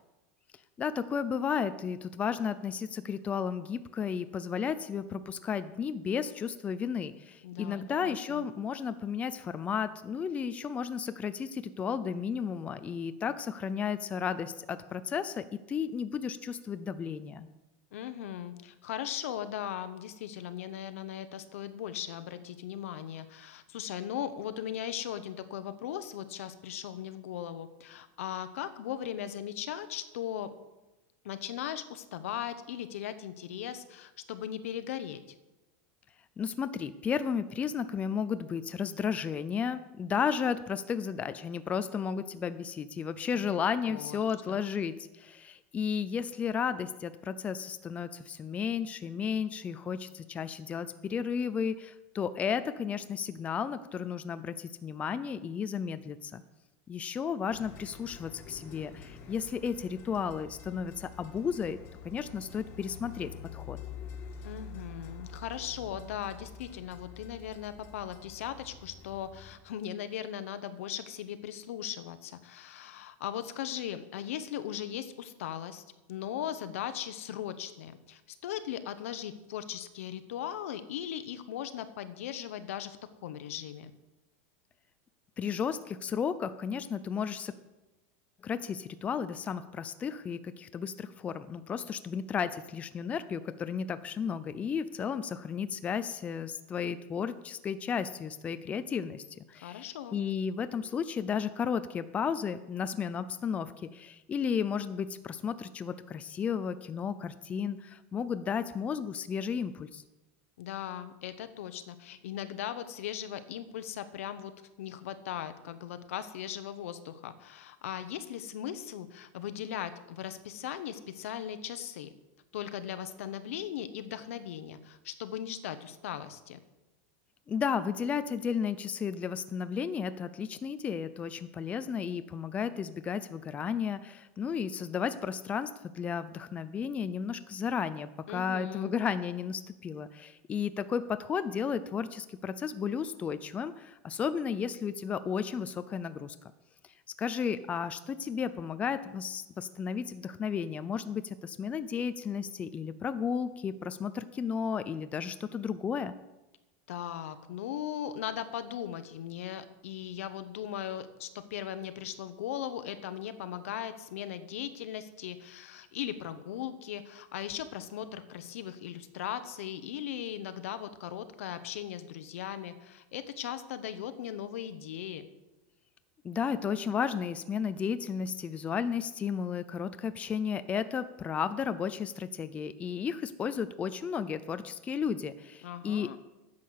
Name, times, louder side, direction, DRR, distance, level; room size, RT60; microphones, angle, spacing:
voice 1, 0.8-17.5 36.4-56.4 56.9-61.8 62.0-63.8 85.4-87.5 88.4-110.0 127.5-146.4 147.2-156.1 176.2-186.2, left 7 dB, 20° left, 12 dB, 0.5 m, -33 dB
voice 2, 7.4-8.4 17.9-30.5 31.2-35.2 43.3-43.6 43.8-44.6 64.4-75.8 76.1-83.0 83.2-83.9 99.6-100.2 110.6-114.5 114.8-122.1 122.5-126.6 138.3-139.0 156.9-175.3 185.6-186.2, left 10 dB, 90° left, 11 dB, 1.0 m, -38 dB
sound 1, 57.5-69.5, left 6 dB, 40° left, 1.6 m, -47 dB
9.9 x 7.5 x 6.5 m, 1.0 s
supercardioid pair, 150°, 7 cm